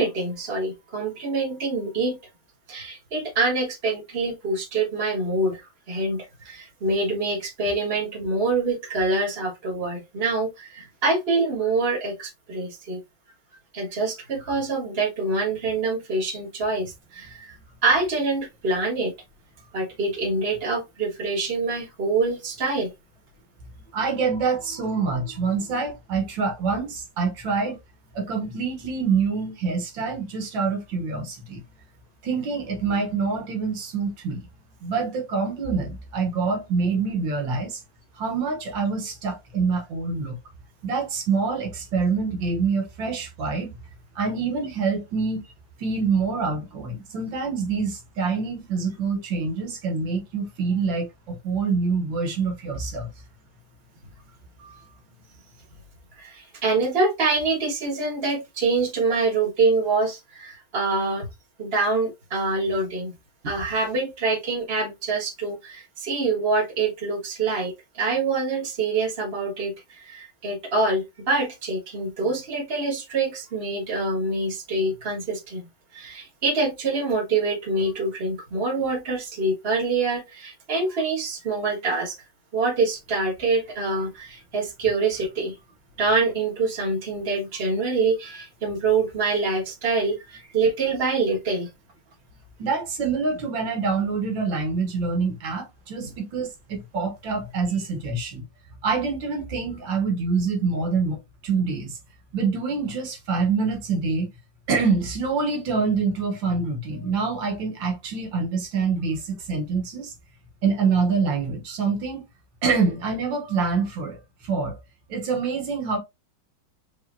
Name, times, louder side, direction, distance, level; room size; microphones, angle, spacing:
voice 1, 0.0-2.2 2.7-13.0 13.7-17.5 17.8-19.1 19.7-22.9 56.2-61.3 61.6-63.1 63.4-75.7 75.9-82.2 82.5-85.5 86.0-91.7 96.0-96.1, right 3 dB, 35° right, 1.5 m, -25 dB
voice 2, 23.9-27.8 28.1-31.6 32.2-34.4 34.8-37.8 38.2-40.4 40.8-43.7 44.2-45.4 45.8-53.1 54.6-54.8 92.6-98.4 98.8-102.0 102.3-104.3 104.7-110.1 110.6-112.2 112.6-114.2 114.4-114.8 115.1-116.0, right 4 dB, 90° right, 2.1 m, -26 dB
4.9 x 3.5 x 2.7 m
omnidirectional pair, 2.0 m